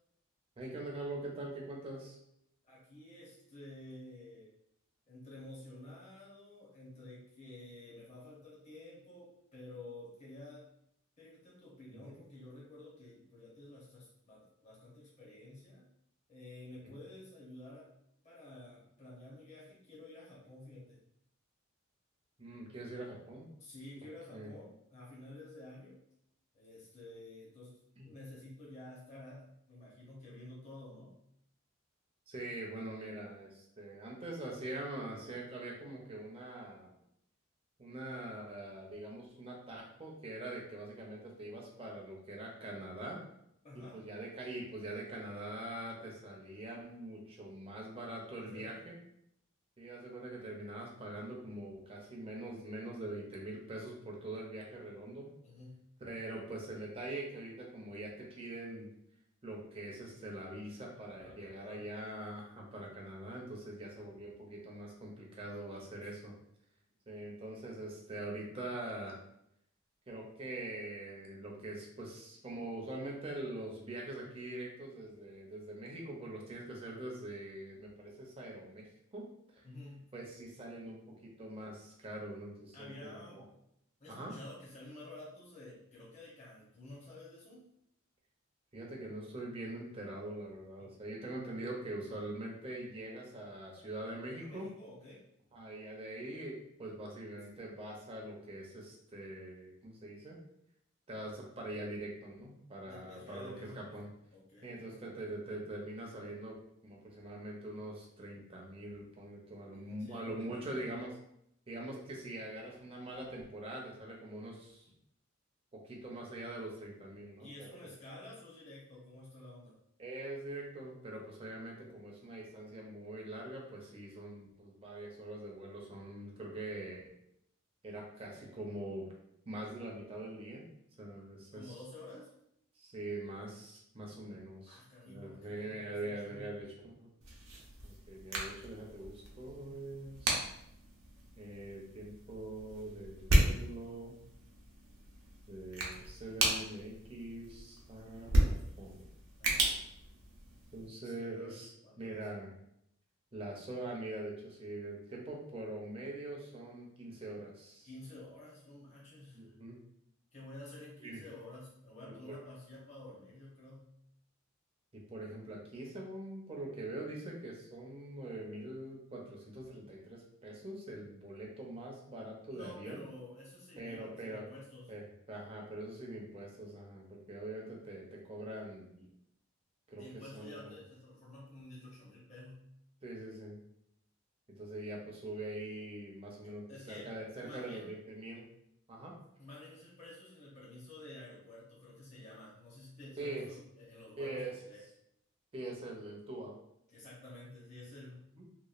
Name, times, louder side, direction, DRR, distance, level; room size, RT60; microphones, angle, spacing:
voice 1, 0.6-2.2 12.1-12.2 16.8-17.0 22.4-23.5 24.3-24.5 28.0-28.1 32.3-36.9 37.8-43.2 43.7-49.0 49.8-55.3 56.0-58.9 59.4-66.3 67.1-69.2 70.1-78.9 79.1-79.3 79.5-79.6 80.1-83.4 84.1-84.3 88.7-94.7 95.5-100.4 101.1-104.1 104.6-106.6 106.8-111.1 111.7-114.9 115.7-117.7 120.0-127.1 127.8-129.1 129.5-130.7 131.0-131.8 132.7-134.8 135.0-137.1 137.8-140.5 141.4-144.2 145.4-149.1 150.7-152.5 153.3-157.9 159.3-159.8 161.0-161.2 162.0-162.4 165.1-173.0 173.8-174.5 174.9-175.0 175.3-179.0 179.9-180.7 183.0-183.6 184.5-188.5 188.9-189.1 193.2-193.5 194.2-194.6 195.5-196.5 198.3-198.4, right 1 dB, 25° right, -2 dB, 0.5 m, -44 dB
voice 2, 2.6-4.5 5.1-10.7 11.2-15.8 16.3-17.9 18.2-21.0 23.6-26.0 26.5-27.8 28.0-31.1 43.6-44.0 48.4-48.7 55.4-55.8 61.2-61.8 65.5-66.1 79.6-80.1 82.7-83.5 84.0-87.6 94.3-95.2 102.8-104.0 104.3-104.9 109.7-110.8 117.4-119.8 131.5-132.3 134.7-136.6 149.4-149.7 151.0-152.3 157.8-159.5 160.3-164.0 172.5-174.9 179.0-179.1 179.9-182.7 186.7-187.1 187.4-187.9 189.4-194.8 196.9-198.3, left 2 dB, 30° left, -6 dB, 0.8 m, -51 dB
sound 1, 137.2-150.9, right 1 dB, 65° right, 0.6 m, -35 dB
2.9 x 2.3 x 2.4 m, 0.75 s
head